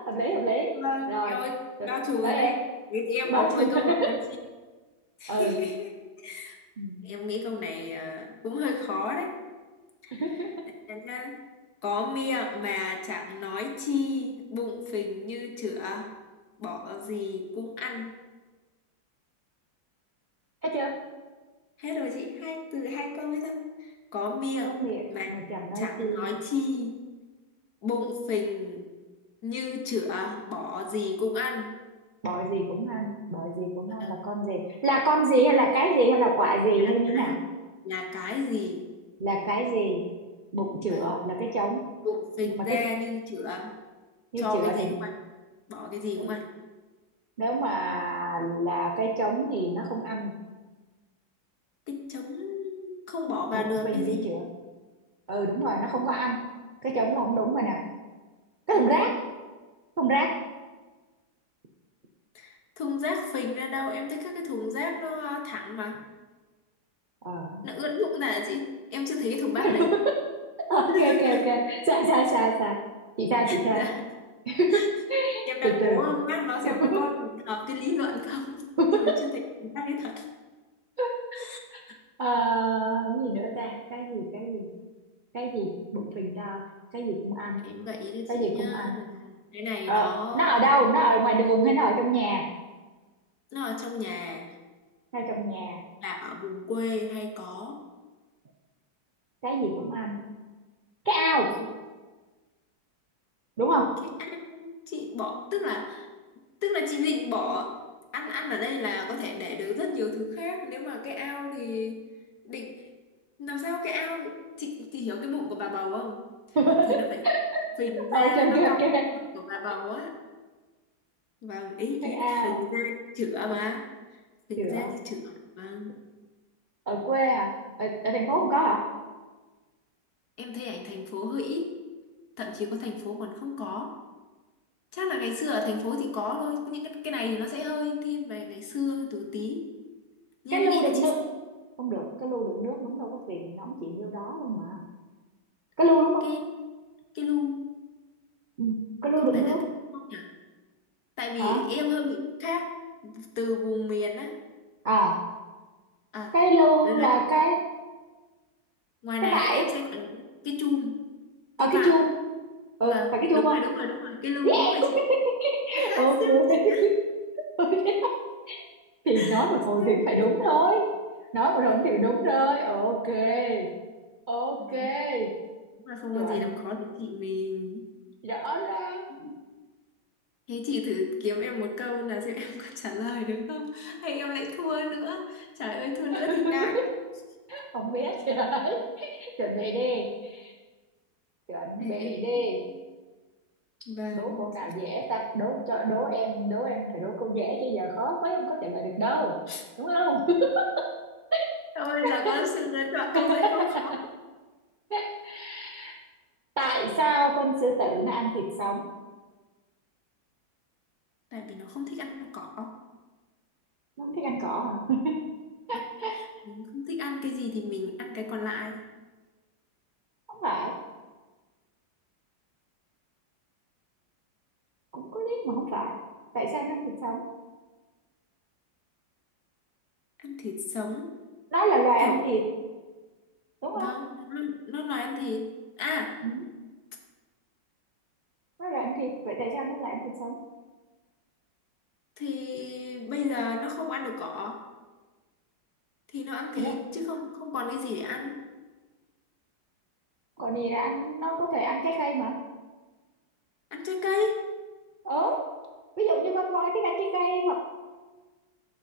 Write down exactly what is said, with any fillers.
hợp lý, hợp lý. Vâng, Rồi, eo ơi, được, ca trù tới rồi đấy. em. Đến em Đó. đố tôi câu hỏi đi chị. Ừ. Ừm, em nghĩ câu này ờ, cũng hơi khó đấy. Đây nhá. Có miệng mà chẳng nói chi, bụng phình như chửa, bỏ gì cũng ăn. Hết chưa? Hết rồi chị, hai từ hai câu ấy thôi. Có miệng Có miệng mà mà chẳng nói chẳng chi. nói chi, bụng phình như chửa, bỏ gì cũng ăn. Bỏ gì cũng ăn, bỏ gì cũng ăn là con gì? Là con gì hay là cái gì hay là quả gì hay là thế nào? Là cái gì? Là cái gì? Bụng chửa là cái trống. Bụng phình Mà ra cái như chửa, như cho chửa cái gì thì cũng ăn, bỏ cái gì cũng ăn. nếu mà là cái trống thì nó không ăn. Cái trống không bỏ vào được cái gì. Chửa. Ừ đúng rồi, nó không có ăn. Cái trống nó không đúng rồi nè. Cái thùng rác. Thùng rác. Thùng rác phình ra đâu? Em thấy các cái thùng rác nó thẳng mà. Ờ. Nó ướn bụng nào chị? Em chưa thấy cái thùng bát đấy. Ok ok ok. Sai sai sai sai. Chị sai chị sai. Em đang cố bác nó xem có con hợp cái lý luận không. Nhưng mà chưa thấy thùng bát đấy thật. Ờ, cái gì nữa ta? Cái gì cái gì? Cái gì bụng phình ra? Cái gì cũng ăn. Em gợi ý đi cái gì cũng nhá. ăn. Cái này ờ, nó nó ở đâu? Nó ở ngoài đường hay nó ở trong nhà? Nó ở trong nhà. Nó ở trong nhà. Là ở vùng quê hay có. Cái gì cũng ăn. Cái ao. Đúng không? Cái ăn. Chị bỏ tức là tức là chị định bỏ ăn ăn ở đây là có thể để được rất nhiều thứ khác. Nếu mà cái ao thì định làm sao cái ao chị, chị hiểu cái bụng của bà bầu không? Thì nó phải phình ra nó cong cái bụng của bà bầu á. Vâng, ý phình ra chữa mà. Phình ra thì chữa. Vâng. Ở quê à? Ở, ở thành phố không có à? Em thấy ở thành phố hơi ít. Thậm chí có thành phố còn không có. Chắc là ngày xưa ở thành phố thì có thôi. Nhưng cái, cái này thì nó sẽ hơi thiên về ngày xưa từ tí. Cái lưu đựng nước. Không được, cái lưu đựng nước nó đâu có phiền, nó chỉ nhiêu đó luôn mà. Cái lưu đúng không? Cái, cái lưu. Ừ, cái lưu đựng nước. Không nhỉ? Tại vì à? Em hơi bị khác từ vùng miền á. À. à. Cái lưu là, là cái... Ngoài cái này em sẽ cái chum. Ờ cái chum. Ừ, phải cái chum không? Đúng rồi, đúng rồi. Cái lưu yeah. Thì nói một hồi thì phải đúng thôi. Nói một hồi thì đúng rồi. Ok. Ok. Mà không có gì làm khó được chị mình. Rõ ràng. Thế chị thử kiếm em một câu là xem em có trả lời được không? Hay em lại thua nữa? Trời ơi, thua nữa thì đáng. Không biết. Chuẩn bị đi. Chuẩn bị đi. Vâng. Đố câu nào dễ ta, đố cho đố em đố em phải đố câu dễ chứ giờ khó quá không có trả lời được đâu, đúng không? Thôi là có sự lựa chọn câu dễ không? Tại sao con sư tử nó ăn thịt sống? Tại vì nó không thích ăn cỏ. Nó không thích ăn cỏ hả? Mình không thích ăn cái gì thì mình ăn cái còn lại. Không phải. Cũng có lý mà không phải. Tại sao nó ăn thịt sống? Ăn thịt sống? Nó là loài ăn thịt. Đúng không? Nó, nó, nó loài ăn thịt. À. Nó là ăn thịt. Vậy tại sao nó lại ăn thịt sống? Thì bây giờ nó không ăn được cỏ. Thì nó ăn thịt yeah. chứ không không còn cái gì để ăn. Còn gì để ăn? Nó có thể ăn trái cây mà. Ăn trái cây? Ờ, ví dụ như con voi thích ăn trái cây hoặc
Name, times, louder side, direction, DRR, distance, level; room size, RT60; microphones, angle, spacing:
voice 1, 0.1-0.7 1.1-1.4 1.8-1.9 2.2-2.5 3.3-3.7 5.3-5.6 6.8-7.0 10.2-10.5 20.6-20.9 24.6-26.2 32.2-37.3 39.2-40.1 40.5-41.8 42.5-42.6 44.3-44.9 46.2-46.3 47.4-50.3 53.5-54.4 55.3-56.4 56.8-57.8 58.7-59.1 60.0-60.3 67.2-67.6 69.6-69.7 70.7-72.8 73.2-73.8 74.5-74.8 75.1-76.0 76.7-76.8 78.8-79.1 81.0-81.4 81.7-81.8 82.2-84.7 85.3-86.6 86.9-87.6 88.3-89.0 89.9-90.1 90.3-92.4 95.1-95.8 99.4-100.2 101.0-101.5 103.6-103.8 116.6-117.7 118.1-119.0 122.0-122.6 124.6-124.9 126.9-127.5 127.8-128.8 140.5-141.1 141.8-144.8 145.8-146.2 148.6-148.8 149.0-149.6 151.4-151.6 154.8-155.1 156.3-157.6 159.2-159.6 161.6-162.1 162.8-163.6 164.4-165.0 165.4-166.9 167.6-168.0 168.5-168.6 169.0-170.8 171.3-173.7 174.3-175.3 176.1-176.6 178.2-179.3 186.1-186.5 187.5-190.5 191.5-192.6 194.1-199.3 199.8-200.6 201.3-201.5 202.0-202.1 204.9-205.9 206.6-208.8 214.0-215.0 215.7-216.1 220.4-220.7 224.9-226.0 226.3-227.2 231.5-232.4 233.6-233.9 236.2-236.4 238.6-240.4 246.6-246.7 250.4-252.3 255.0-255.4 256.0-257.5, right 2 dB, 85° right, 0 dB, 0.4 m, -26 dB
voice 2, 0.7-2.6 2.9-4.2 5.2-5.9 6.2-6.6 7.0-9.4 10.0-10.4 10.9-11.4 11.8-16.1 16.6-18.1 21.8-24.8 25.1-25.4 25.7-26.9 27.8-28.8 29.4-31.7 34.0-34.2 36.8-37.4 37.8-38.8 40.8-41.1 42.0-43.7 44.4-45.1 45.7-46.4 51.9-54.3 58.7-59.0 62.3-66.0 67.6-70.0 70.9-71.4 73.5-74.0 74.7-74.9 75.5-78.6 78.9-80.3 81.3-81.6 87.6-90.8 93.5-94.5 96.0-97.8 101.5-101.6 104.2-106.1 106.6-107.8 108.1-112.0 112.4-112.7 113.4-116.2 116.9-117.2 117.8-118.8 119.1-120.1 121.4-123.9 124.5-125.2 125.6-125.9 130.4-131.7 132.4-133.9 134.9-139.7 140.4-141.1 146.2-146.4 147.1-147.6 149.2-149.6 149.9-150.3 151.2-152.7 153.0-154.4 156.1-156.3 156.8-157.1 159.0-160.9 161.6-162.0 162.8-164.9 165.8-166.8 169.1-169.5 169.8-170.4 171.6-171.9 174.6-174.9 175.9-177.8 179.2-179.3 180.5-186.9 191.8-192.8 193.9-194.7 199.5-199.6 201.8-203.9 211.3-212.7 215.7-218.8 230.2-231.1 232.0-232.2 233.7-235.5 235.8-236.2 242.2-244.6 246.1-248.4 253.7-254.4, left 4 dB, 55° left, 4 dB, 1.4 m, -32 dB
13.5 x 5.1 x 4.2 m, 1.3 s
omnidirectional pair, 2.1 m